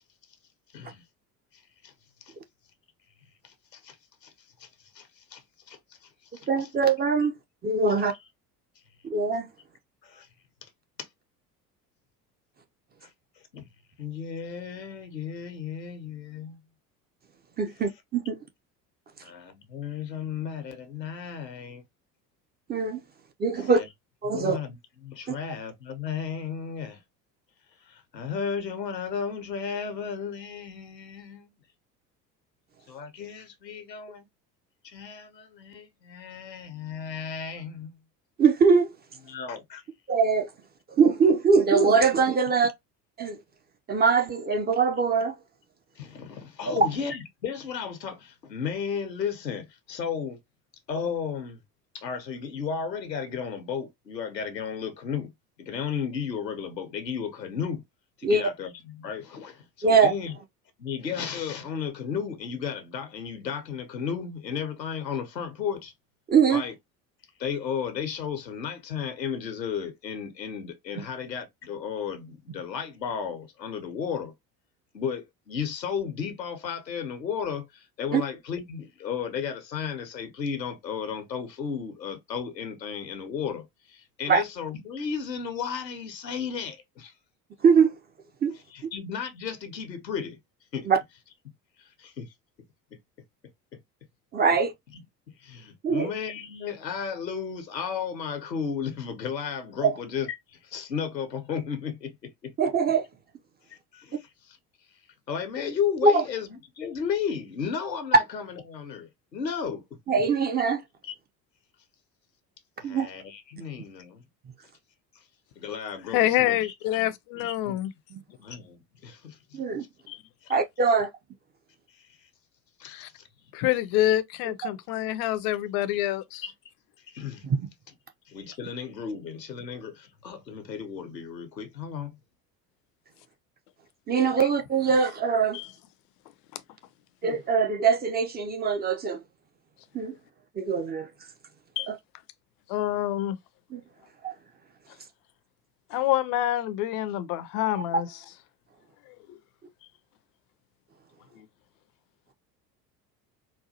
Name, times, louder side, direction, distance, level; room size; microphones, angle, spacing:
voice 1, 0.7-1.0 1.8-1.9 2.2-2.3 3.4-4.0 4.2-4.3 4.6-4.7 4.9-5.4 5.7-5.8 6.3-6.5 10.0-10.3 13.5-13.7 14.0-16.6 19.2-21.8 23.6-23.9 24.2-24.8 25.0-27.0 27.8-31.5 32.9-34.2 34.8-38.0 39.3-39.8 46.0-50.4 50.9-51.6 51.9-55.3 55.6-57.8 58.2-60.3 60.8-65.9 66.5-66.7 67.4-74.3 74.9-87.1 88.7-90.4 90.7-90.9 91.8-92.3 93.7-93.8 94.9-95.0 95.4-102.5 103.7-104.6 105.3-109.8 111.0-111.1 112.8-114.2 115.6-116.7 116.9-117.0 117.4-117.9 118.4-119.6 120.4-120.5 122.8-123.3 126.4-126.5 127.1-127.5 128.3-132.2, left 7 dB, 85° left, 0.9 m, -34 dB
voice 2, 6.5-7.3 7.6-8.1 9.1-9.5 17.6-18.4 22.7-23.0 23.4-23.8 24.2-24.6 38.4-38.9 40.1-40.5 41.0-42.7 43.2-43.4 43.9-45.3 46.7-46.8 58.2-58.4 59.8-60.1 66.3-66.6 78.1-78.2 84.3-84.4 87.6-88.0 88.4-88.6 90.9-91.0 94.3-94.7 95.8-96.1 99.8-99.9 102.6-103.1 106.0-106.2 110.1-110.8 112.8-113.1 119.5-119.8 120.5-121.1 127.4-127.6 134.1-135.6 137.2-139.2 139.9-140.1 140.6-141.1 141.9-142.0 143.7-143.8 144.2-144.3, right 5 dB, 20° right, 0.5 m, -22 dB
voice 3, 116.1-117.9 120.1-120.2 122.8-123.1 123.5-126.4 134.4-134.5 135.5-135.7 136.5-136.6 141.8-141.9 142.7-143.4 145.9-148.1 149.3-149.4 151.4-151.5, left 13 dB, 45° left, 0.5 m, -27 dB
4.1 x 2.3 x 2.7 m
figure-of-eight pair, 65°, 49 cm